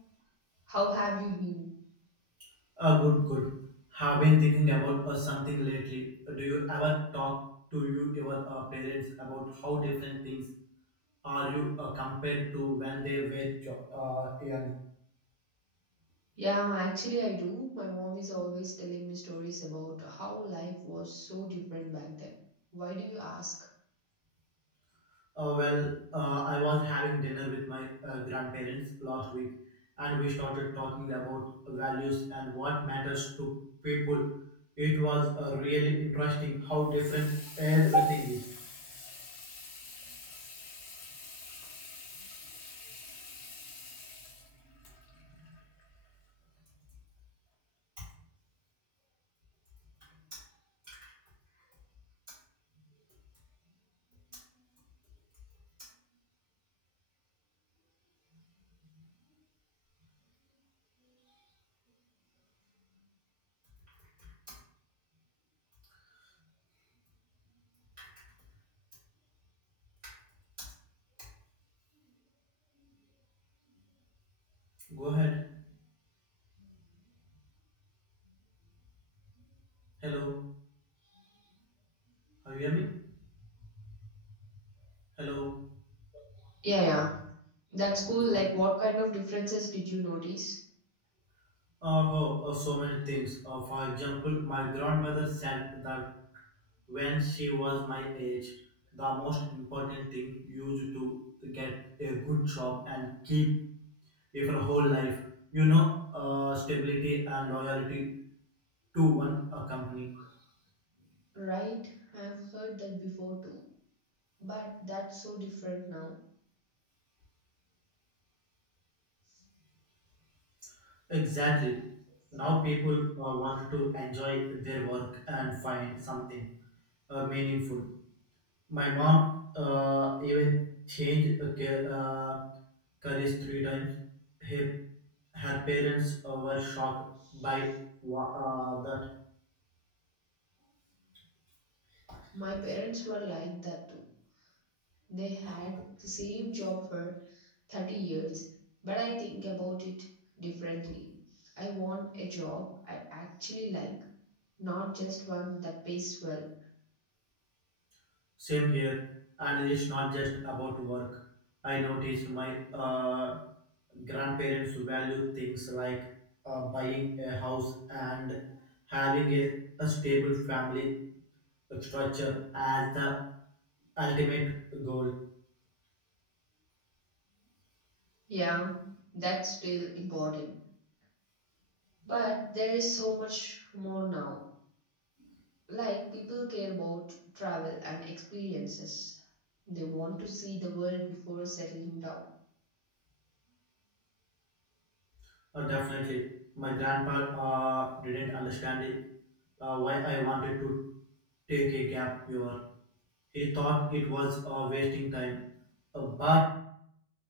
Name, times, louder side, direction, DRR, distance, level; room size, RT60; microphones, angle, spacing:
voice 1, 0.7-1.7 16.4-22.3 22.7-23.5 86.6-87.1 87.7-90.6 110.1-110.3 111.3-113.6 114.4-116.1 125.4-125.7 142.3-144.0 145.1-148.5 148.8-149.9 150.4-151.2 151.5-154.0 154.6-156.6 178.3-178.8 179.1-180.5 182.0-184.4 185.7-189.2 189.7-192.2, right 1 dB, 40° right, -8 dB, 1.1 m, -35 dB
voice 2, 2.8-3.5 3.9-7.4 7.7-10.4 11.2-14.7 25.3-29.5 30.0-33.5 33.8-34.3 34.8-38.4 74.9-75.4 80.0-80.3 82.4-82.9 85.2-85.5 88.3-88.4 91.8-96.1 96.9-98.5 98.9-101.1 101.4-103.5 104.3-105.2 105.5-108.1 108.9-110.1 121.1-121.8 122.3-126.4 127.1-127.9 128.7-129.3 129.5-130.5 130.9-132.4 133.0-133.9 134.4-134.7 135.3-137.0 137.3-137.7 138.0-139.1 142.1-142.2 158.4-159.0 159.4-161.1 161.6-163.4 163.9-166.0 166.4-168.4 168.9-169.5 169.8-170.9 171.7-173.2 174.0-175.1 195.5-196.2 196.5-199.0 199.6-200.8 201.5-202.6 203.3-205.4 205.9-206.4, left 1 dB, 60° right, -10 dB, 1.4 m, -31 dB
Water tap faucet / Sink (filling or washing), 36.7-46.3, left 3 dB, 70° left, 0.8 m, -48 dB
2.6 x 2.2 x 2.2 m, 0.63 s
omnidirectional pair, 1.3 m